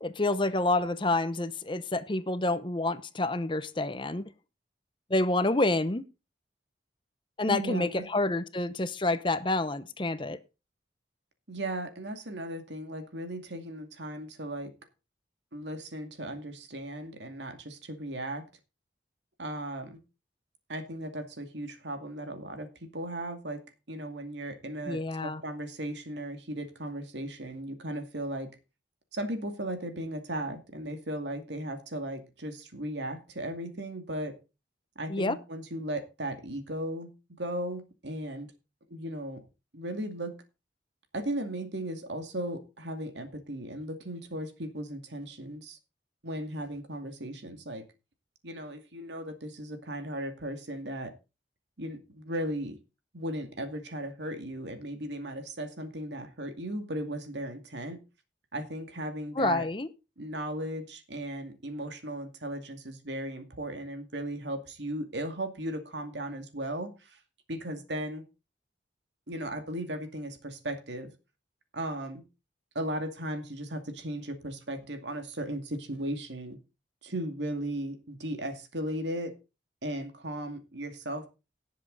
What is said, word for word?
It feels like a lot of the times it's it's that people don't want to understand. They wanna win and that can make it Yes. harder to to strike that balance, can't it? Yeah, and that's another thing, like, really taking the time to, like, listen to understand and not just to react. Um, I think that that's a huge problem that a lot of people have, like, you know, when you're in a tough Yeah. conversation or a heated conversation, you kind of feel like some people feel like they're being attacked and they feel like they have to, like, just react to everything, but I think Yep. once you let that ego go and, you know, really look I think the main thing is also having empathy and looking towards people's intentions when having conversations. Like, you know, if you know that this is a kind-hearted person that you really wouldn't ever try to hurt you, and maybe they might have said something that hurt you, but it wasn't their intent. I think having that Right. knowledge and emotional intelligence is very important and really helps you it'll help you to calm down as well because then, you know, I believe everything is perspective. Um, a lot of times you just have to change your perspective on a certain situation to really de-escalate it and calm yourself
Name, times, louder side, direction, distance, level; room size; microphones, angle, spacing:
voice 1, 0.0-4.3 5.1-6.0 7.4-10.4 24.9-25.4 35.1-35.4 59.4-59.9, left 2 dB, 25° left, 0.8 m, -28 dB
voice 2, 7.5-7.9 11.5-14.7 15.5-18.4 19.4-20.0 20.7-23.6 23.9-28.5 29.1-34.3 35.0-37.1 37.4-38.5 38.9-39.4 39.7-40.3 41.1-45.8 46.2-47.8 48.4-51.1 51.8-52.8 53.1-58.0 58.5-59.6 60.2-67.2 67.5-68.3 69.3-71.1 71.7-72.2 72.7-76.6 77.0-79.3 79.8-81.3, right 1 dB, 75° right, 2.3 m, -36 dB
17.5 x 7.5 x 4.0 m
head